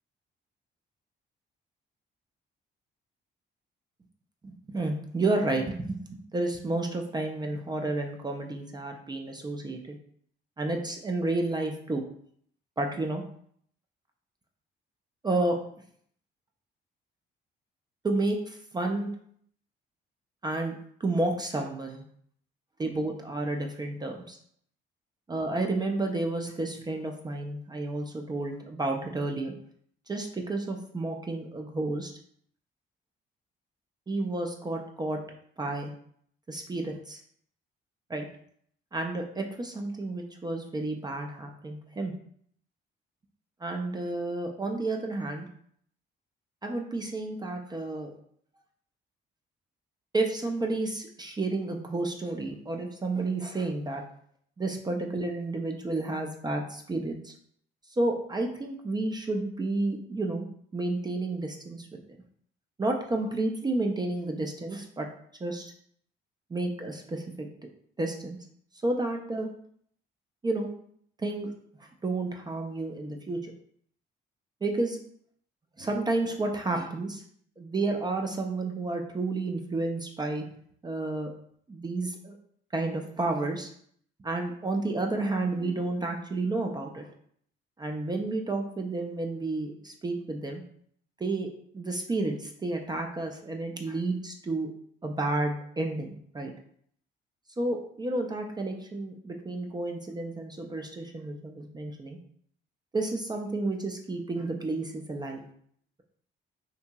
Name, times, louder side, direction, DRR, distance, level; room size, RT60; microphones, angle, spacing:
voice 1, 4.4-10.0 10.6-12.0 12.8-13.2 15.2-15.6 18.0-19.1 20.4-20.7 21.0-22.0 22.8-24.4 25.3-29.5 30.1-32.1 34.1-35.2 35.6-35.9 36.5-37.2 38.1-38.3 38.9-42.1 43.6-45.5 46.6-48.2 50.1-54.0 54.6-57.3 57.9-60.4 60.7-61.9 62.8-65.1 65.4-65.7 66.5-67.5 68.0-68.4 68.8-69.5 70.4-70.7 71.2-71.5 71.8-73.5 74.6-75.0 75.8-77.2 77.6-80.4 80.8-81.3 81.7-82.4 82.7-83.7 84.2-87.1 87.8-90.6 91.2-91.5 91.7-94.7 95.0-96.5 97.6-102.2 102.9-105.4, right 2 dB, 20° right, 3 dB, 0.3 m, -31 dB
2.7 x 2.7 x 2.2 m, 0.64 s
cardioid pair, 90°, 20 cm